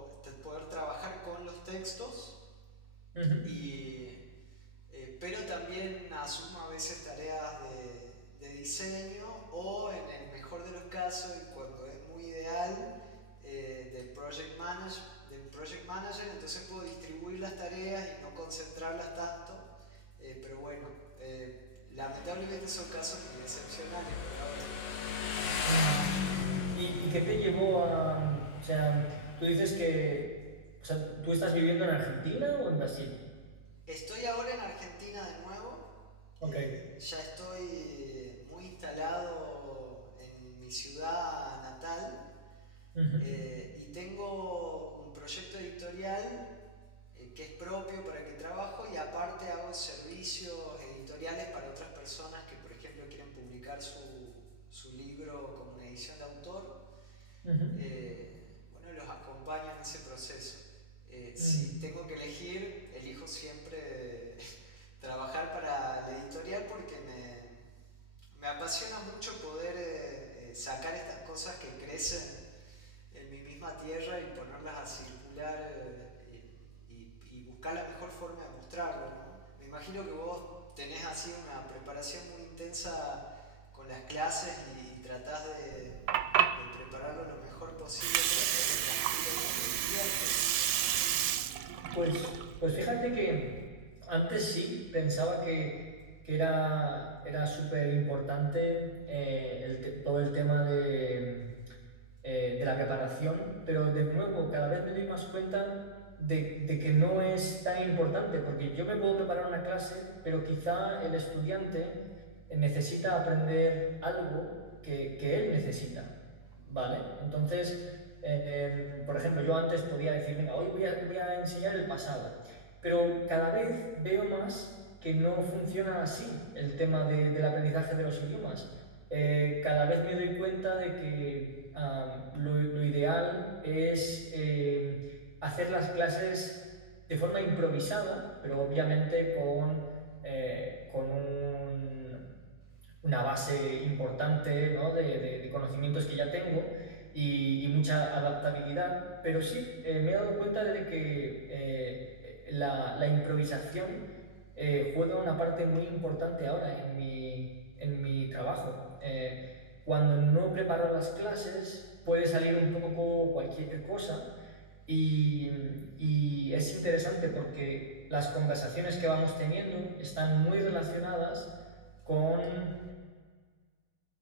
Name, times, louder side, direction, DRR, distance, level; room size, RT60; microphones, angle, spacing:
voice 1, 0.0-2.3 3.4-4.2 4.9-12.9 13.4-19.6 20.2-20.9 21.2-21.5 21.9-24.7 33.9-35.8 36.4-42.2 43.2-46.5 47.1-54.3 54.7-56.7 57.7-58.3 58.7-60.5 61.1-67.6 68.3-72.4 72.7-76.4 76.9-80.4 80.8-83.2 83.8-86.0 86.5-90.4, right 1 dB, 25° left, -6 dB, 2.9 m, -41 dB
voice 2, 3.1-3.5 25.6-26.1 26.4-30.3 30.8-33.1 36.4-36.7 42.9-43.3 57.4-57.8 61.4-61.7 91.9-92.3 92.6-93.5 94.0-95.7 96.2-101.5 102.2-105.7 106.2-112.0 112.5-114.5 114.8-116.1 116.6-117.9 118.2-124.7 125.0-128.6 129.1-131.5 131.7-135.1 135.4-136.5 137.1-139.8 140.2-142.3 143.0-149.0 149.2-154.0 154.6-157.5 157.8-159.5 159.9-161.8 162.1-164.5 164.9-167.8 168.1-171.4 172.1-172.9, right 3 dB, 40° right, -3 dB, 3.4 m, -31 dB
Motorcycle, 22.0-30.2, left 5 dB, 75° left, 1.6 m, -37 dB
Water, 85.7-93.7, right 10 dB, 85° right, 1.3 m, -32 dB
23.0 x 9.2 x 4.6 m, 1.5 s
omnidirectional pair, 2.0 m